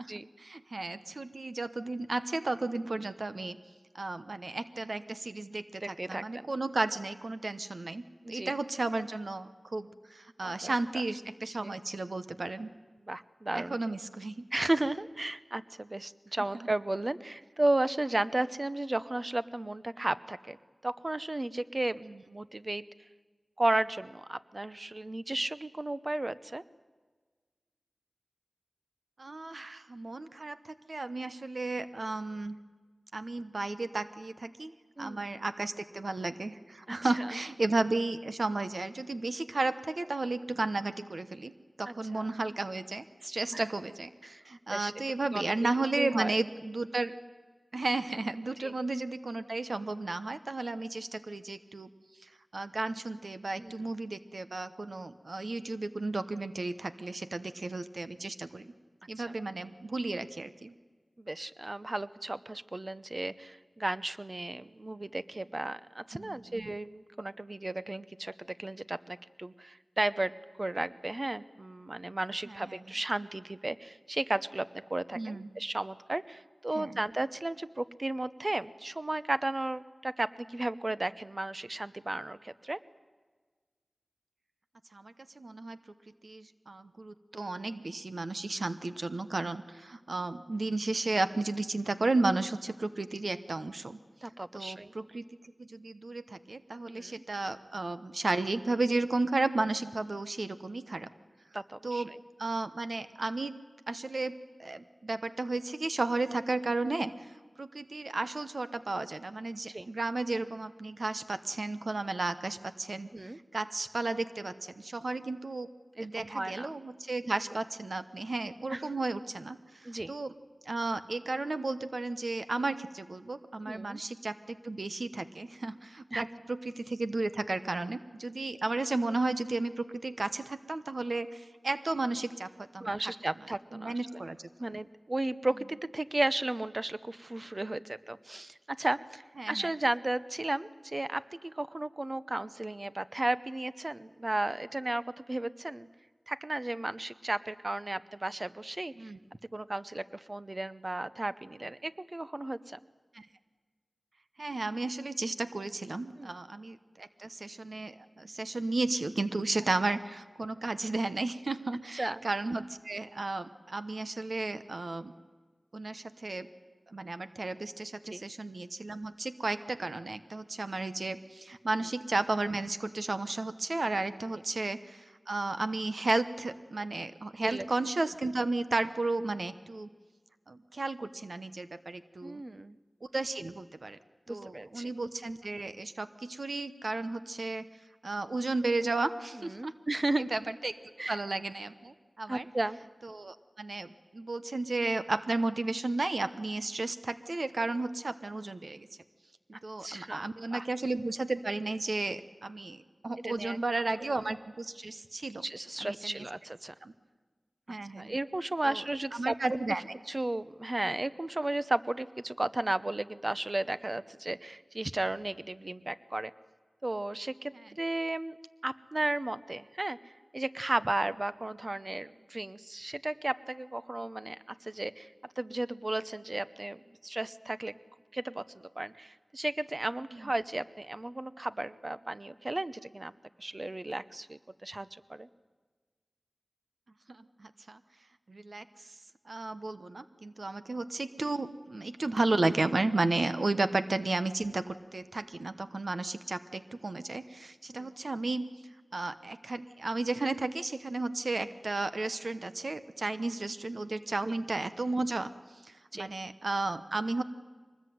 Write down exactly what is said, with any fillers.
জি। হ্যাঁ, ছুটি যতদিন আছে ততদিন পর্যন্ত আমি আ মানে একটার পর একটা সিরিজ দেখতে দেখতেই থাকতাম। মানে থাকতেন। কোন কাজ নাই, কোন টেনশন নাই। তো জি। এটা হচ্ছে আমার জন্য খুব আ মজার একটা শান্তির একটা জি। সময় ছিল বলতে পারেন। বাহ! দারুণ। এখনো মিস করি। আচ্ছা বেশ চমৎকার বললেন। তো আসলে জানতে চাচ্ছিলাম যে যখন আসলে আপনার মনটা খারাপ থাকে, তখন আসলে নিজেকে হুম। মোটিভেট করার জন্য আপনার আসলে নিজস্ব কি কোনো উপায় রয়েছে? আহ মন খারাপ থাকলে আমি আসলে আম আমি বাইরে তাকিয়ে থাকি। হুম। আমার আকাশ দেখতে ভাল লাগে। আচ্ছা, এভাবেই সময় যায়। আর যদি বেশি খারাপ থাকে তাহলে একটু কান্নাকাটি করে ফেলি। তখন আচ্ছা। মন হালকা হয়ে যায়। স্ট্রেসটা কমে যায়। আ বেশ তো এটা কিন্তু এভাবেই। আর না অনেকের হলে ক্ষেত্রেই মানে হয়। দুই টার হ্যাঁ, হ্যাঁ, দুই জি। টার মধ্যে যদি কোনটাই সম্ভব না হয় তাহলে আমি চেষ্টা করি যে একটু আ গান শুনতে বা একটু হুম। মুভি দেখতে বা কোনো আ YouTube এ কোনো ডকুমেন্টারি থাকলে সেটা দেখে ফেলতে আমি চেষ্টা করি। আচ্ছা। এভাবে মানে ভুলিয়ে রাখি আরকি। বেশ আ ভালো কিছু অভ্যাস বললেন যে গান শুনে, মুভি দেখে বা আছে না হুম, যে হুম। কোন একটা ভিডিও দেখলেন, কিছু একটা দেখলেন যেটা আপনাকে একটু ডাইভার্ট করে রাখবে, হ্যাঁ? উম মানে হ্যাঁ, মানসিকভাবে হ্যাঁ, একটু হ্যাঁ। শান্তি দিবে। সেই কাজগুলো আপনি করে থাকেন। হুম, বেশ চমৎকার। তো হ্যাঁ। জানতে চাচ্ছিলাম যে প্রকৃতির মধ্যে সময় কাটানোরটাকে আপনি কিভাবে করে দেখেন মানসিক শান্তি বাড়ানোর ক্ষেত্রে? আচ্ছা, আমার কাছে মনে হয় প্রকৃতির আ গুরুত্ব অনেক বেশি মানসিক শান্তির জন্য। কারণ আ দিন শেষে আপনি যদি চিন্তা করেন মানুষ হচ্ছে প্রকৃতিরই একটা অংশ। তা তো তো অবশ্যই। প্রকৃতি থেকে যদি দূরে থাকে তাহলে হুম, সেটা আ শারীরিকভাবে যেরকম খারাপ মানসিকভাবেও সেরকমই খারাপ। তা তো তো অবশ্যই। আ মানে আমি আসলে অ্যা ব্যাপারটা হয়েছে কি শহরে থাকার কারণে প্রকৃতির আসল ছোঁয়াটা পাওয়া যায় না। মানে যে জি। গ্রামে যেরকম আপনি ঘাস পাচ্ছেন, খোলামেলা আকাশ পাচ্ছেন, হুম, গাছপালা দেখতে পাচ্ছেন। শহরে কিন্তু এরকম দেখা হয় না। গেলেও হচ্ছে ঘাস জি, পাচ্ছেন না আপনি। হ্যাঁ, ওরকম হয়ে উঠছে না। জি। তো আ এ কারণে বলতে পারেন যে আমার ক্ষেত্রে বলব, আমার হুম, মানসিক চাপটা একটু বেশিই থাকে। প্রাক আচ্ছা। প্রকৃতি থেকে দূরে থাকার কারণে। যদি আমার কাছে মনে হয় যদি আমি প্রকৃতির কাছে থাকতাম তাহলে এত মানসিক চাপ হয়তো আমার মানসিক থাকতো চাপ না। থাকতো একটু না ম্যানেজ আসলে। করা যেত। মানে ওই হুম। প্রকৃতিতে থেকেই আসলে মনটা আসলে খুব ফুরফুরে হয়ে যেত। আচ্ছা, হ্যাঁ, আসলে হ্যাঁ। জানতে চাচ্ছিলাম যে আপনি কি কখনো কোনো কাউন্সেলিং এ বা থেরাপি নিয়েছেন? বা এটা নেওয়ার কথা ভেবেছেন? থাকে না যে মানসিক চাপের কারণে আপনি বাসায় বসেই হুম। আপনি কোনো কাউন্সিলরকে ফোন দিলেন বা থেরাপি নিলেন। এরকম কি কখনো হয়েছে? হ্যাঁ, হ্যাঁ। হ্যাঁ, হ্যাঁ, আমি আসলে চেষ্টা করেছিলাম। হুম, আ আমি একটা সেশনে আ সেশন নিয়েছিও কিন্তু সেটা আমার কোন কাজে দেয় নাই। আচ্ছা। কারণ হচ্ছে আ আমি আসলে আ উনার সাথে মানে আমার থেরাপিস্টের সাথে জি। সেশন নিয়েছিলাম হচ্ছে কয়েকটা কারণে। একটা হচ্ছে আমার এই যে হুম, মানসিক চাপ আমার ম্যানেজ করতে সমস্যা হচ্ছে। আর আরেকটা জি। হচ্ছে আ আমি হেলথ মানে হেলথ রিলেটেড। কনসিয়াস কিন্তু আমি তারপরেও মানে একটু আ খেয়াল করছি না নিজের ব্যাপারে একটু হুম, উদাসীন বলতে পারেন। তো বুঝতে পেরেছি। উনি বলছেন যে এ সবকিছুরই কারণ হচ্ছে আ ওজন বেড়ে যাওয়া। হুম। এই ব্যাপারটা একদমই ভালো লাগে নাই আপনার আমার। আচ্ছা। তো মানে বলছেন যে আপনার মোটিভেশন নাই। আপনি স্ট্রেস থাকছেন এর কারণ হচ্ছে আপনার ওজন বেড়ে গেছে। কিন্তু আম আচ্ছা, আমি বাহ! উনাকে আসলে বুঝাতে পারি নাই যে আমি ও এটা নিয়ে ওজন বাড়ার কাজ আগেও করছেন। আমার কিন্তু স্ট্রেস ছিল। আমি স্ট্রেস এটা ছিল। নিয়ে আচ্ছা, স্ট্রেস আচ্ছা। ছিলাম। হ্যাঁ, আচ্ছা, হ্যাঁ। এরকম তো সময় আসলে যদি আমার কাজে সাপোর্টিভ দেয় নাই। কিছু হ্যাঁ, এরকম সময় যদি সাপোর্টিভ কিছু কথা না বললে কিন্তু আসলে দেখা যাচ্ছে যে জিনিসটা আরো নেগেটিভলি ইমপ্যাক্ট করে। তো হ্যাঁ। সেক্ষেত্রে উম আপনার মতে, হ্যাঁ? এই যে খাবার বা কোন ধরনের ড্রিংকস সেটা কি আপনাকে কখনো মানে আছে যে আপনি যেহেতু বলেছেন যে আপনি স্ট্রেস থাকলে খুব খেতে পছন্দ করেন। তো সেক্ষেত্রে এমন কি হুম। হয় যে আপনি এমন কোন খাবার বা পানীয় খেলেন যেটা কিনা আপনাকে আসলে রিল্যাক্স ফিল করতে সাহায্য করে? আচ্ছা, রিল্যাক্স আ বলব না। কিন্তু আমাকে হচ্ছে একটু উম একটু ভালো লাগে আমার। মানে ওই ব্যাপারটা নিয়ে আমি চিন্তা করতে থাকি না। তখন মানসিক চাপটা একটু কমে যায়। সেটা হুম, হচ্ছে আমি আ এখানে আমি যেখানে থাকি সেখানে হচ্ছে একটা রেস্টুরেন্ট আছে। Chinese restaurant. ওদের জি, চাউমিনটা এত মজা! জি। মানে আ আমি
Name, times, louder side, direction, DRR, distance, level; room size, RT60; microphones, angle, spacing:
voice 1, 0.4-3.6 3.9-12.7 13.5-14.5 22.0-22.2 29.2-32.6 33.1-34.7 35.0-41.5 41.8-47.1 47.7-51.9 52.5-58.7 59.1-60.7 66.1-66.4 72.4-72.8 75.1-75.5 76.7-77.0 84.9-85.8 86.2-94.0 94.5-95.2 95.6-101.1 101.8-102.1 102.4-103.5 103.9-107.1 107.6-113.1 113.5-115.7 116.0-120.3 120.7-132.9 133.7-134.5 139.4-139.7 149.0-149.2 153.1-153.2 154.4-165.1 165.7-166.5 166.9-179.9 180.5-182.4 183.1-184.0 184.3-187.7 188.0-189.7 190.2-190.7 191.1-192.4 193.0-198.9 199.5-205.4 205.8-206.3 206.8-206.9 207.7-208.1 208.6-208.8 209.2-209.9 230.1-230.2 237.1-237.8 238.3-238.9 239.3-248.5 248.9-255.3 255.6-257.2, right 2 dB, 75° right, 11 dB, 1.0 m, -33 dB
voice 2, 5.8-6.5 8.2-8.5 10.4-10.7 11.6-11.8 13.1-13.8 14.5-20.6 20.8-22.8 23.6-26.6 35.0-35.4 36.9-37.3 41.9-42.3 43.5-43.6 44.2-44.4 44.7-44.9 45.3-45.7 45.9-46.3 48.6-48.7 53.6-53.7 61.2-70.3 70.6-82.8 94.2-94.9 96.8-97.2 101.5-102.2 109.7-109.9 113.1-113.4 116.0-116.7 118.7-118.8 119.8-120.1 123.7-124.0 126.1-126.3 132.8-134.0 134.6-145.0 145.3-145.9 146.3-149.1 149.5-152.8 156.2-156.3 161.9-162.2 168.1-168.2 177.4-177.6 182.2-182.8 184.3-184.9 189.3-190.3 191.0-191.2 192.3-192.8 199.8-200.7 203.2-203.6 205.4-206.7 207.9-209.6 210.1-216.3 216.8-218.4 218.6-225.1 225.4-227.7 228.1-233.1 233.4-235.3 247.7-247.9 254.2-254.3 255.9-256.1, right 2 dB, 45° right, 15 dB, 0.8 m, -34 dB
24.0 x 20.0 x 9.4 m, 1.4 s
wide cardioid pair, 60°, 0 cm